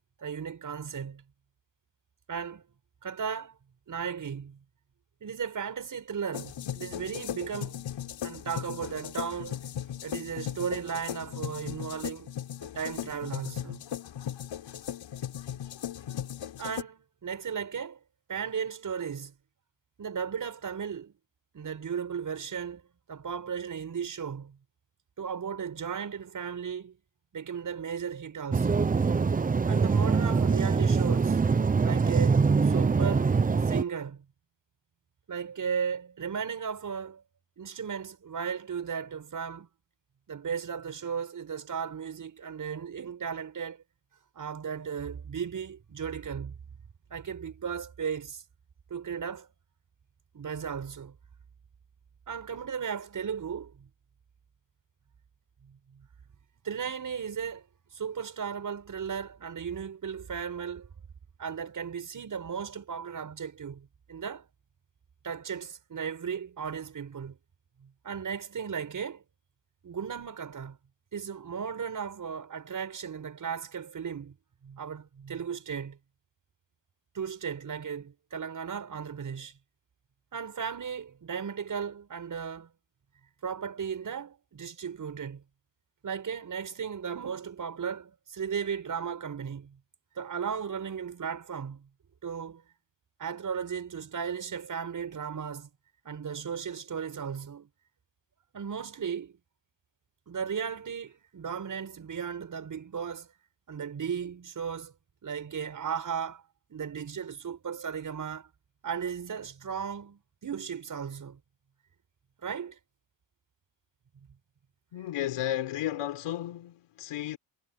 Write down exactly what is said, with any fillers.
the unique concept. And Kata Nayagi, it is a fantasy thriller. It is very become and talk about the town. It is a storyline of uh, involving time travel also. And next is like a Pandian stories. In the dubbed of Tamil, in the durable version, the population in Hindi show to about a joint and family became the major hit also. And the modern of reality shows like a super singer, like a reminding of uh, instruments while to that from the base of the shows is the star music and the young talented of that uh, B B Jodical, like a big boss pairs to create of buzz also. And coming to the way of Telugu, Trinayani is a superstarable thriller and a unique family and that can be see the most popular objective in the touches in the every audience people. And next thing like a Gundamma Katha. It is a modern of uh, attraction in the classical film our Telugu state, two state like a Telangana or Andhra Pradesh. And family dramatical and uh, property in the distributed. Like a next thing, the most popular Sridevi Drama Company, the along running in platform to anthology to stylish family dramas and the social stories also. And mostly the reality dominates beyond the Big Boss and the D shows like a AHA in the digital Super Sarigama and it is a strong viewships also, right? Mm, yes, I agree, and also see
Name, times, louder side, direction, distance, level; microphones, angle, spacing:
voice 1, 0.2-1.2 2.3-2.6 3.0-3.6 3.9-4.6 5.2-7.9 8.2-9.6 10.0-12.3 12.6-13.8 16.6-18.0 18.3-19.3 20.0-21.1 21.5-22.8 23.1-24.6 25.2-27.0 27.3-28.8 29.7-31.4 31.8-33.3 33.7-34.2 35.3-37.2 37.6-39.7 40.3-43.8 44.3-46.5 47.1-48.4 48.9-49.5 50.3-51.1 52.3-53.9 55.6-56.1 56.6-57.7 57.9-60.9 61.4-64.5 65.2-67.4 67.8-69.2 69.8-70.8 71.1-74.3 74.6-76.0 77.1-79.5 80.3-82.7 83.4-85.4 86.0-89.8 90.1-91.9 92.2-92.6 93.2-95.7 96.0-97.7 98.5-99.4 100.3-103.3 103.7-104.9 105.2-106.4 106.7-108.5 108.8-111.4 112.4-112.8, right 7 dB, 40° right, 6.8 m, -36 dB
sound 1, 6.3-16.8, left 10 dB, 60° left, 6.1 m, -37 dB
sound 2, 28.5-33.8, right 5 dB, 15° right, 0.7 m, -24 dB
voice 2, 114.9-117.4, left 12 dB, 80° left, 4.7 m, -33 dB
cardioid pair, 145°, 50 cm